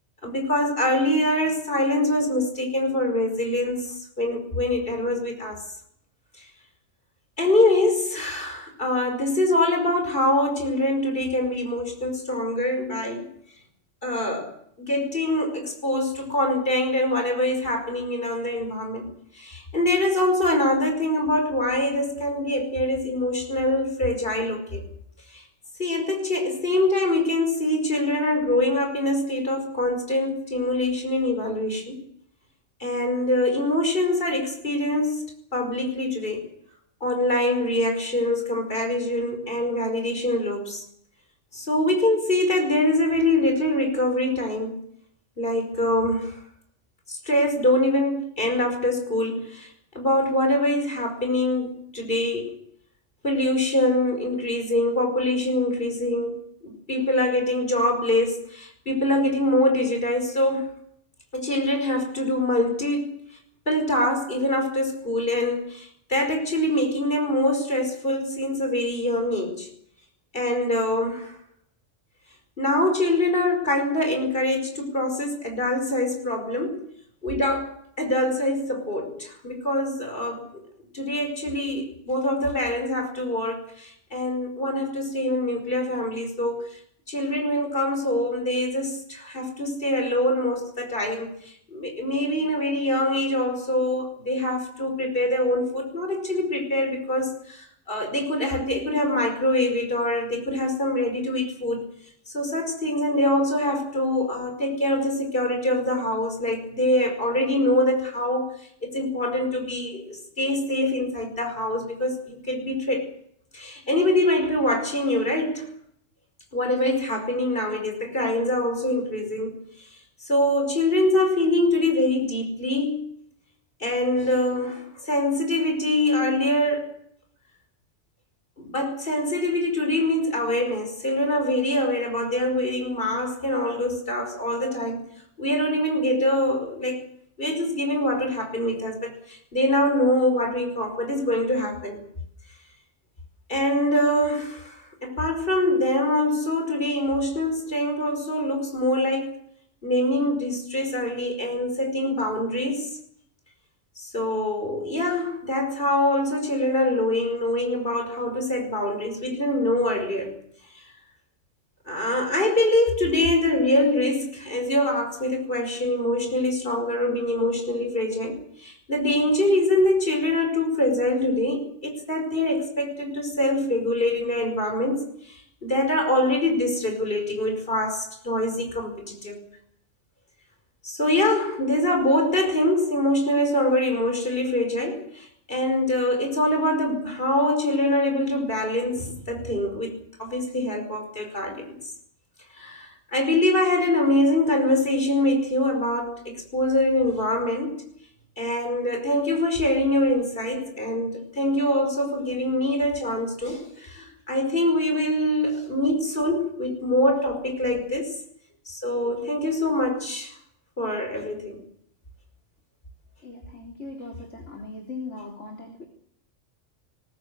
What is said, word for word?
because earlier silence was mistaken for resilience when when it was with us. Anyways, uh, this is all about how children today can be emotionally stronger by uh, getting exposed to content and whatever is happening in on the environment. And there is also another thing about why this can be appear as emotional fragile. Okay, see, at the ch- same time, you can see children are growing up in a state of constant stimulation and evaluation, and uh, emotions are experienced publicly today. Online reactions, comparison, and validation loops. So we can see that there is a very little recovery time. Like um, stress don't even end after school about whatever is happening today, pollution increasing, population increasing, people are getting jobless, people are getting more digitized. So children have to do multiple tasks even after school, and that actually making them more stressful since a very young age. And uh, now children are kind of encouraged to process adult size problem without adult size support, because uh, today actually both of the parents have to work and one have to stay in a nuclear family. So children when comes home they just have to stay alone most of the time. May- maybe in a very young age also they have to prepare their own food, not actually prepare, because uh, they could have they could have microwave it, or they could have some ready to eat food. So such things, and they also have to uh, take care of the security of the house. Like they already know that how it's important to be stay safe inside the house, because you can be tricked. Anybody might be watching you, right? Whatever is happening nowadays, the crimes are also increasing. So children are feeling today very deeply, and uh, sensitivity earlier, but sensitivity today means awareness. Children are very aware about they are wearing mask and all those stuffs all the time. We don't even get a like we're just given what would happen with us, but they now know what we what is going to happen. And uh, apart from them, also today emotional strength also looks more like naming distress early and setting boundaries. So yeah, that's how also children are knowing knowing about how to set boundaries. We didn't know earlier. Uh, I believe today the real risk, as you have asked me the question, emotionally stronger or being emotionally fragile, the danger isn't that children are too fragile today. It's that they are expected to self-regulate in their environments that are already dysregulating with fast, noisy, competitive. So yeah, these are both the things, emotionally stronger, emotionally fragile, and uh, it's all about the how children are able to balance the thing with obviously help of their guardians. I believe I had an amazing conversation with you about exposure in environment, and uh, thank you for sharing your insights, and thank you also for giving me the chance to. I think we will meet soon with more topic like this. So thank you so much for everything. Yeah, thank you. It was such an amazing uh, content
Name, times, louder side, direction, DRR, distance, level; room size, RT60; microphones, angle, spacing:
voice 1, 0.2-5.6 7.4-13.3 14.0-14.5 14.8-19.1 19.3-24.8 25.3-25.4 25.8-32.0 32.8-35.2 35.5-36.5 37.0-40.8 41.5-44.8 45.4-46.4 47.1-52.6 53.2-60.7 61.3-63.1 63.7-69.7 70.3-71.4 72.6-76.8 77.2-80.6 80.9-86.8 87.1-101.9 102.3-108.5 108.8-113.1 113.5-115.7 116.5-119.6 120.3-123.1 123.8-126.9 128.6-135.1 135.4-137.0 137.4-142.0 143.5-149.3 149.8-153.0 154.0-160.4 161.9-179.4 180.8-191.7 192.6-197.9 198.4-208.1 208.7-210.3 210.8-211.6, left 1 dB, 45° left, 4 dB, 5.4 m, -24 dB
voice 2, 213.2-215.8, left 3 dB, 75° left, 1 dB, 3.9 m, -39 dB
22.5 x 20.5 x 8.1 m, 0.68 s
omnidirectional pair, 1.2 m